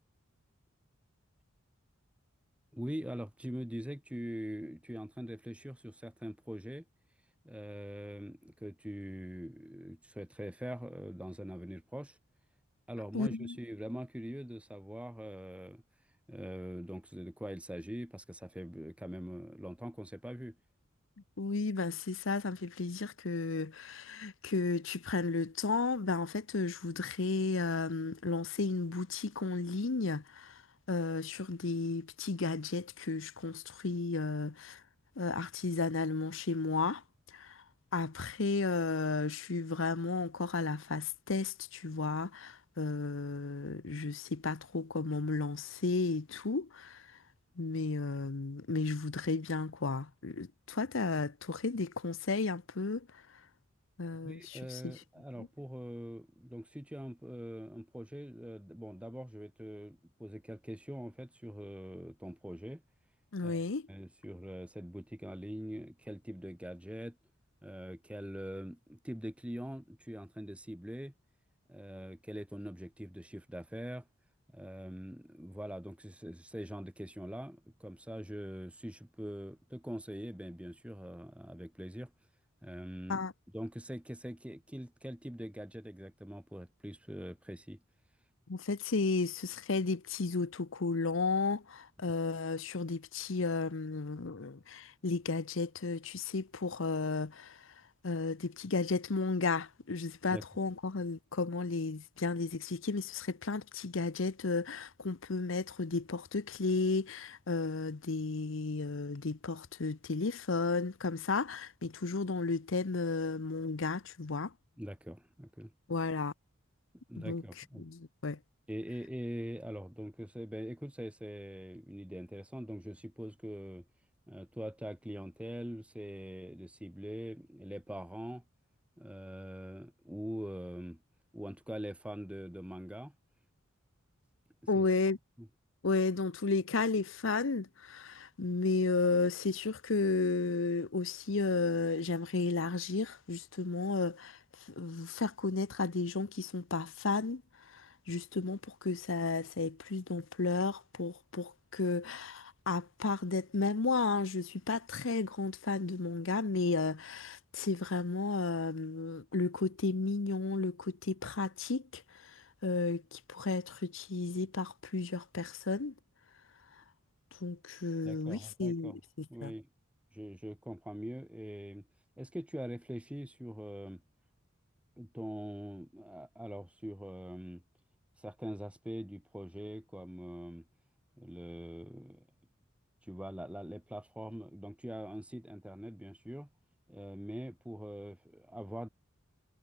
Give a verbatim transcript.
Oui, alors tu me disais que tu, tu es en train de réfléchir sur certains projets euh, que tu souhaiterais faire euh, dans un avenir proche. Alors moi, je Oui. suis vraiment curieux de savoir euh, euh, donc de quoi il s'agit parce que ça fait euh, quand même longtemps qu'on ne s'est pas vu. Oui, ben c'est ça, ça me fait plaisir que, que tu prennes le temps. Ben en fait, euh, je voudrais euh, lancer une boutique en ligne euh, sur des petits gadgets que je construis euh, euh, artisanalement chez moi. Après, euh, je suis vraiment encore à la phase test, tu vois. Euh, je sais pas trop comment me lancer et tout. Mais, euh, mais je voudrais bien, quoi. Euh, Toi, t'as, t'aurais des conseils un peu euh, Oui, sur ces euh, alors sujets? pour euh, donc si tu as un, euh, un projet, euh, bon d'abord je vais te poser quelques questions en fait sur euh, ton projet. Oui, euh, sur euh, cette boutique en ligne, quel type de gadget, euh, quel euh, type de client tu es en train de cibler, euh, quel est ton objectif de chiffre d'affaires. Euh, voilà, donc c'est c'est ces genres de questions-là. Comme ça, je, si je peux te conseiller, ben, bien sûr, euh, avec plaisir. Euh, ah, donc, c'est que- c'est que- quel, quel type de gadget exactement pour être plus euh, précis? en fait, c'est, ce serait des petits autocollants euh, sur des petits euh, les gadgets, euh, tu sais, pour euh, euh, des petits gadgets manga. Je sais pas trop D'accord. encore euh, comment les bien les expliquer, mais ce serait plein de petits gadgets euh, qu'on peut mettre des porte-clés, euh, des euh, des porte-téléphones, comme ça, mais toujours dans le thème euh, manga, tu vois. D'accord. D'accord. Voilà. D'accord. Donc, euh, ouais. Et, et, et alors, donc, c'est, ben, écoute, c'est c'est une idée intéressante. Donc, je suppose que euh, toi, ta clientèle, c'est de cibler les parents euh, ou, euh, ou en tout cas les fans de, de manga. C'est ça? Ouais, ouais, dans tous les cas, les fans. Mais euh, c'est sûr que aussi euh, j'aimerais élargir justement euh, f- faire connaître à des gens qui sont pas fans justement pour que ça, ça ait plus d'ampleur pour pour que à part d'être même moi hein, je suis pas très grande fan de manga mais euh, c'est vraiment euh, le côté mignon, le côté pratique euh, qui pourrait être utilisé par plusieurs personnes. Donc euh, oui, D'accord, c'est d'accord. c'est ça. Oui, je, je comprends mieux. Et est-ce que tu as réfléchi sur euh, ton, euh, alors sur euh, certains aspects du projet comme euh, le tu vois, la- la- les plateformes. Donc, tu as un site internet, bien sûr, euh, mais pour euh, avoir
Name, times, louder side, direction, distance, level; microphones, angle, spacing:
voice 1, 2.7-6.8 7.4-12.2 12.9-15.8 16.3-20.6 54.2-62.8 63.4-63.6 63.9-67.2 67.6-71.1 71.7-74.1 74.5-82.1 82.6-83.3 83.5-87.8 100.3-100.4 114.8-115.7 117.1-117.8 118.7-123.8 124.3-128.4 129.0-131.0 131.3-133.1 134.8-134.9 135.4-135.5 168.0-169.0 169.3-169.7 170.1-171.9 172.2-174.0 175.0-177.6 178.2-180.6 181.2-182.2 183.0-186.5 186.9-188.9, equal, 5° right, 1.3 m, -43 dB
voice 2, 13.1-13.6 21.4-30.6 30.9-34.8 35.2-37.6 37.9-47.2 47.6-53.2 54.0-55.0 55.4-55.5 63.3-63.9 83.1-83.3 88.5-97.7 98.0-114.5 115.9-116.3 117.2-117.4 117.8-118.4 134.7-135.2 135.8-165.9 167.3-169.5, left 3 dB, 65° left, 0.8 m, -33 dB
head